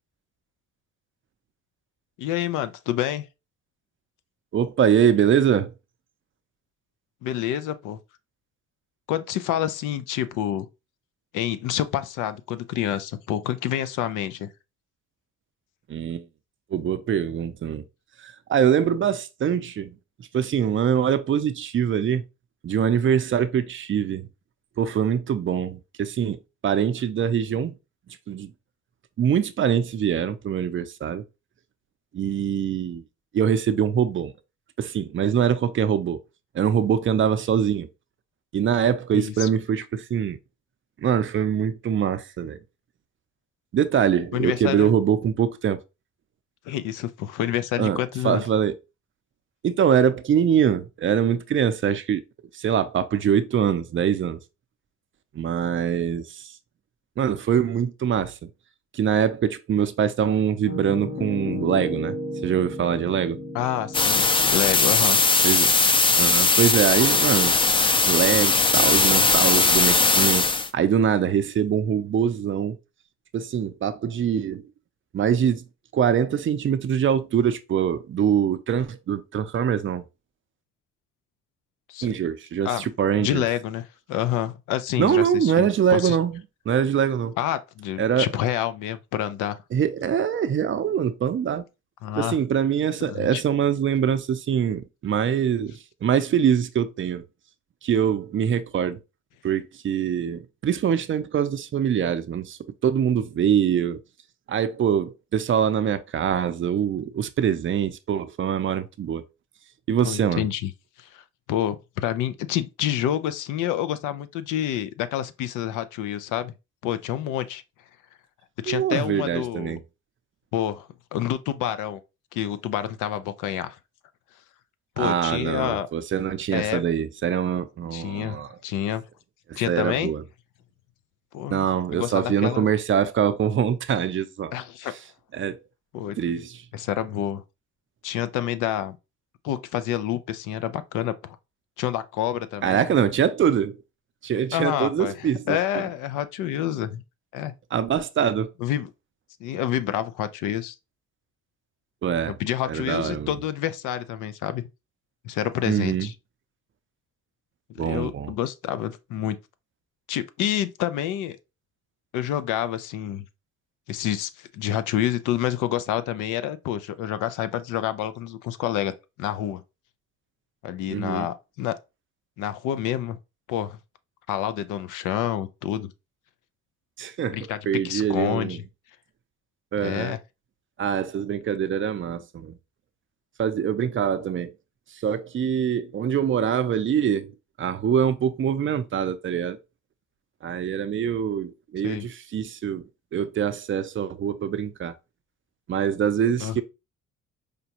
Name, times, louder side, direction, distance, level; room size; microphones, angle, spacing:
voice 1, 2.2-3.3 7.2-8.0 9.1-10.7 11.3-14.5 39.1-39.5 44.3-44.9 46.7-48.4 63.5-65.2 81.9-82.1 82.6-82.9 83.2-86.2 87.4-89.6 92.0-92.4 93.1-93.4 110.0-110.7 111.0-111.2 111.5-116.5 116.8-117.6 118.6-119.8 120.5-122.0 122.3-123.8 125.0-125.9 126.5-126.8 127.9-129.0 129.6-130.1 131.3-131.7 131.9-132.7 134.5-134.9 135.9-136.2 136.7-137.4 138.0-139.0 139.4-141.4 141.8-142.8 144.5-147.0 147.3-147.5 148.6-148.9 149.4-150.8 152.3-154.7 155.2-156.1 157.9-159.4 160.1-161.4 162.1-163.2 163.9-168.9 169.2-169.6 170.6-171.8 172.4-173.2 173.5-173.8 174.3-175.9 177.3-178.6 179.8-180.2 191.8-192.1 196.4-196.6, left 11 dB, 90° left, 0.5 m, -28 dB
voice 2, 4.5-5.7 15.9-16.3 16.7-17.8 18.2-19.9 20.3-22.2 22.6-24.3 24.8-27.7 28.3-28.5 29.2-31.2 32.1-33.0 33.3-34.3 34.8-36.2 36.5-37.9 38.5-40.4 41.0-42.6 43.7-45.8 47.8-48.0 48.2-48.7 49.6-52.2 52.5-54.4 55.3-56.6 57.2-58.4 58.9-62.2 62.4-63.4 65.4-65.7 66.2-67.6 68.1-70.4 70.7-72.8 73.3-74.7 75.1-75.6 75.9-80.0 82.0-83.4 85.0-87.3 88.0-88.3 89.7-91.6 92.2-97.2 97.8-99.0 99.4-104.0 104.5-109.2 109.9-110.5 118.7-119.8 125.0-128.6 129.5-130.2 131.5-134.6 135.3-135.6 136.2-136.6 142.6-143.8 144.2-145.9 147.7-148.5 152.0-152.4 152.7-153.4 155.7-156.1 157.8-158.3 170.9-171.3 177.0-177.4 177.7-178.6 179.7-180.2 180.8-182.6 183.4-184.5 185.0-187.3 187.6-189.6 190.4-192.8 193.1-194.9 195.7-196.6, right 8 dB, 40° right, 0.5 m, -23 dB
Piano, 60.6-68.5, left 2 dB, 75° left, 1.8 m, -35 dB
sound 1, 63.9-70.7, left 3 dB, 15° left, 0.4 m, -19 dB
5.0 x 2.3 x 2.8 m
cardioid pair, 90°, 30 cm